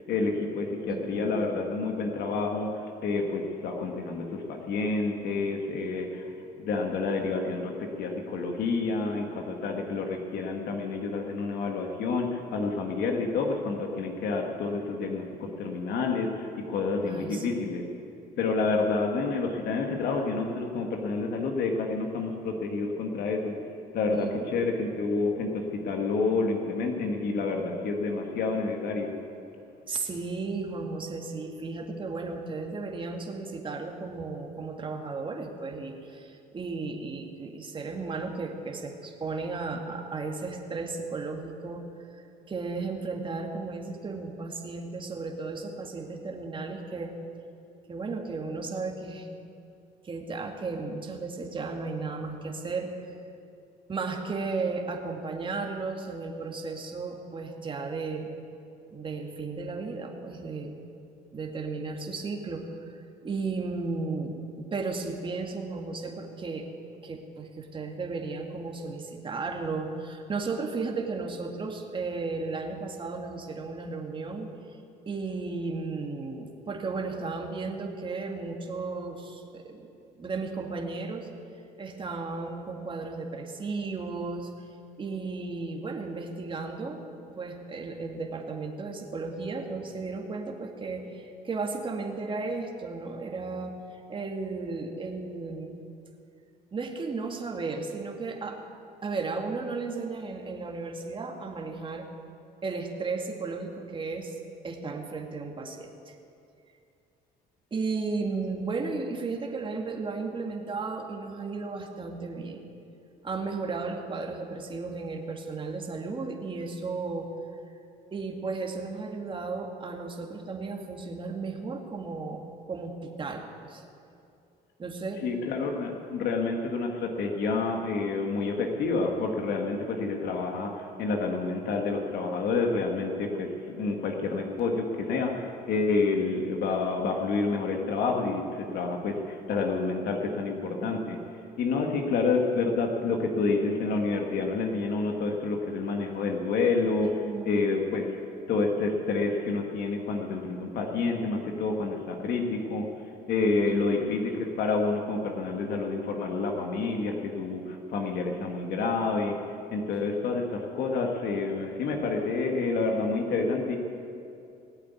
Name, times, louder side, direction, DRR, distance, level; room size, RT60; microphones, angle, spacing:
voice 1, 0.0-6.3 6.6-17.8 18.4-23.6 23.9-29.1 125.2-147.1 147.5-148.1 148.5-159.4 159.7-163.8, left 3 dB, 70° left, 2 dB, 1.8 m, -29 dB
voice 2, 0.9-1.4 17.0-17.6 24.1-24.5 29.9-47.2 47.9-49.3 50.0-53.0 53.9-58.3 58.9-60.8 61.0-63.0 63.2-66.7 67.0-74.5 75.1-79.9 80.2-81.3 81.8-84.5 85.0-95.8 96.7-98.6 99.0-102.1 102.6-104.4 104.6-106.1 107.7-112.6 113.2-117.3 118.1-123.8 124.8-125.2 147.0-147.6 153.6-154.2, right 4 dB, 30° right, 3 dB, 2.0 m, -34 dB
18.0 x 8.2 x 9.4 m, 2.6 s
cardioid pair, 110°, 17 cm